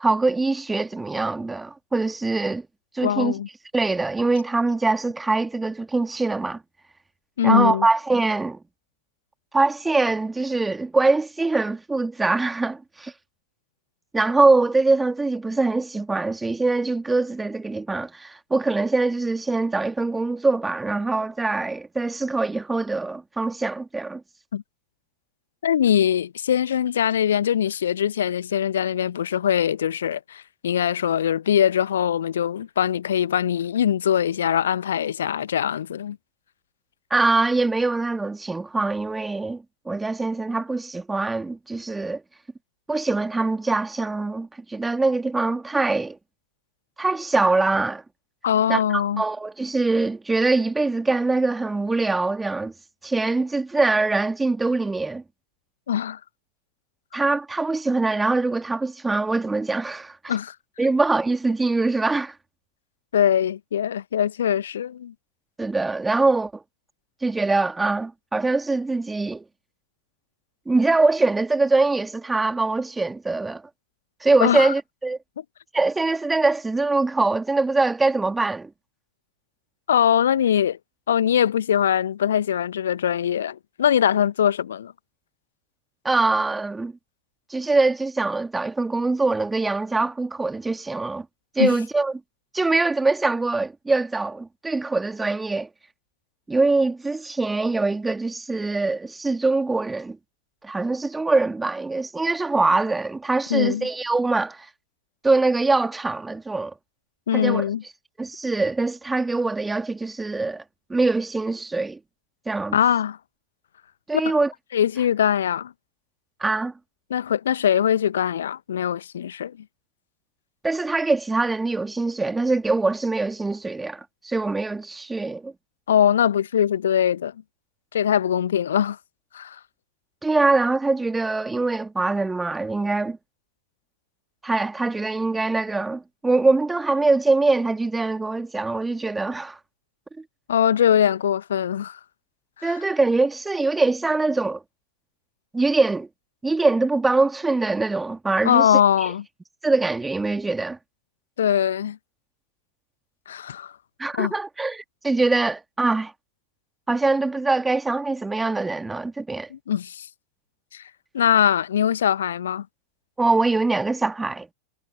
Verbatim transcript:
考个医学怎么样的，或者是助听器哇哦，之类的，因为他们家是开这个助听器的嘛。然后嗯，发现发现就是关系很复杂，然后再加上自己不是很喜欢，所以现在就搁置在这个地方。我可能现在就是先找一份工作吧，然后再再思考以后的方向，这样子。那你先生家那边，就你学之前，你先生家那边不是会就是应该说就是毕业之后，我们就帮你可以帮你运作一下，然后安排一下这样子。啊，也没有那种情况，因为我家先生他不喜欢，就是不喜欢他们家乡，他觉得那个地方太太小了，然哦，后就是觉得一辈子干那个很无聊，这样子，钱就自然而然进兜里面。他他不喜欢他，然后如果他不喜欢我怎么讲，我又不好意思进入，是吧？对，也也确实。是的，然后就觉得啊，好像是自己，你知道我选的这个专业也是他帮我选择的，所以我现在就是现现在是站在十字路口，真的不知道该怎么办。哦，那你哦，你也不喜欢，不太喜欢这个专业，那你打算做什么呢？嗯，就现在就想找一份工作能够养家糊口的就行了，就就就没有怎么想过要找对口的专业，因为之前有一个就是是中国人，好像是中国人吧，应该是应该是华人，他是 嗯 C E O 嘛，做那个药厂的这种，他叫我去嗯，实验室，但是他给我的要求就是没有薪水这样子，啊，对我谁去干呀？啊。那会那谁会去干呀？没有薪水。但是他给其他人有薪水，但是给我是没有薪水的呀，所以我没有去。哦，那不去是对的，这也太不公平了。对呀，然后他觉得因为华人嘛，应该他他觉得应该那个，我我们都还没有见面，他就这样跟我讲，我就觉得，哦，这有点过分。对对，感觉是有点像那种，有点一点都不帮衬的那种，反而就是有点哦，歧视的感觉，有没有觉得？对，哦，就觉得，哎，好像都不知道该相信什么样的人了，这边。嗯，那你有小孩吗？我我有两个小孩。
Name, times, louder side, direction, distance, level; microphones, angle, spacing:
voice 1, 0.0-2.7 2.9-3.3 3.7-6.6 7.4-8.6 9.5-13.1 14.1-24.2 37.1-42.2 42.9-46.2 47.0-48.0 48.7-48.8 49.2-52.7 53.0-55.2 57.1-60.4 60.8-62.3 65.6-66.6 67.2-69.4 70.7-73.6 74.2-75.2 75.7-78.7 86.0-86.9 87.5-91.2 91.6-92.1 92.5-95.7 96.5-100.2 100.6-104.7 105.2-106.7 107.3-107.6 108.2-110.6 110.9-112.0 112.5-112.8 114.1-114.5 116.4-116.7 120.6-125.5 130.2-133.2 134.4-139.6 142.6-144.6 145.5-146.1 146.4-149.1 149.6-150.8 154.0-156.1 156.9-159.5 163.2-164.5, right 3 dB, 10° right, 2.8 m, -23 dB
voice 2, 3.0-3.5 7.4-7.9 24.5-24.6 25.6-36.2 48.4-49.2 55.9-56.2 60.3-60.5 63.1-65.1 74.4-74.7 79.9-80.8 81.1-84.9 91.6-91.8 103.5-103.9 107.3-107.8 112.7-113.2 114.7-115.7 117.1-119.6 125.9-127.3 127.9-129.0 129.3-129.6 140.5-142.0 142.6-142.7 148.4-149.2 151.4-152.0 153.3-153.7 154.1-154.3 159.5-160.1 160.7-160.8 161.1-162.6, left 9 dB, 65° left, 1.2 m, -22 dB
figure-of-eight pair, 90°, 0 cm